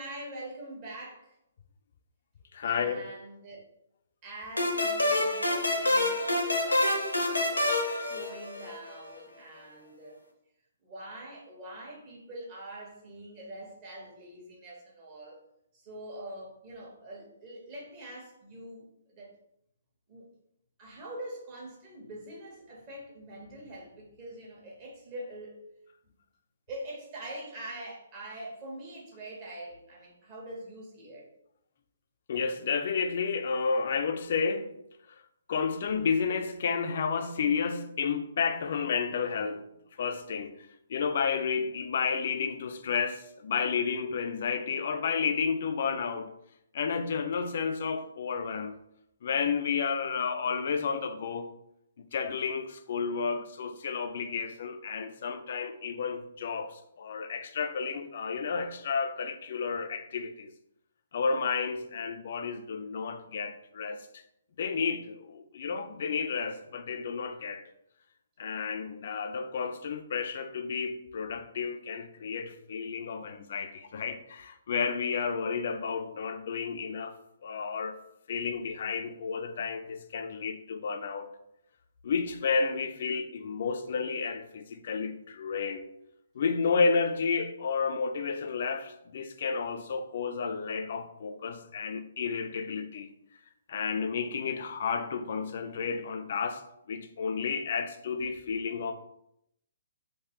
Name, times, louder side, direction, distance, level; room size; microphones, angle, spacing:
voice 1, 0.0-1.3 2.6-3.6 4.2-10.2 10.8-15.4 15.7-19.3 20.1-20.3 20.8-25.6 26.7-31.3, right 1 dB, 35° right, 1.3 m, -44 dB
voice 2, 2.5-3.1 32.3-34.7 35.5-39.7 40.0-40.5 40.9-46.3 46.7-48.7 49.2-51.5 52.0-60.5 61.1-64.2 64.6-67.6 68.4-77.2 77.4-78.0 78.3-81.3 82.0-85.9 86.3-93.1 93.7-96.6 96.9-98.9, left 5 dB, 50° left, 0.4 m, -31 dB
sound 1, 4.6-8.9, left 2 dB, 90° left, 0.7 m, -27 dB
3.7 x 2.6 x 2.9 m
figure-of-eight pair, 130°, 0 cm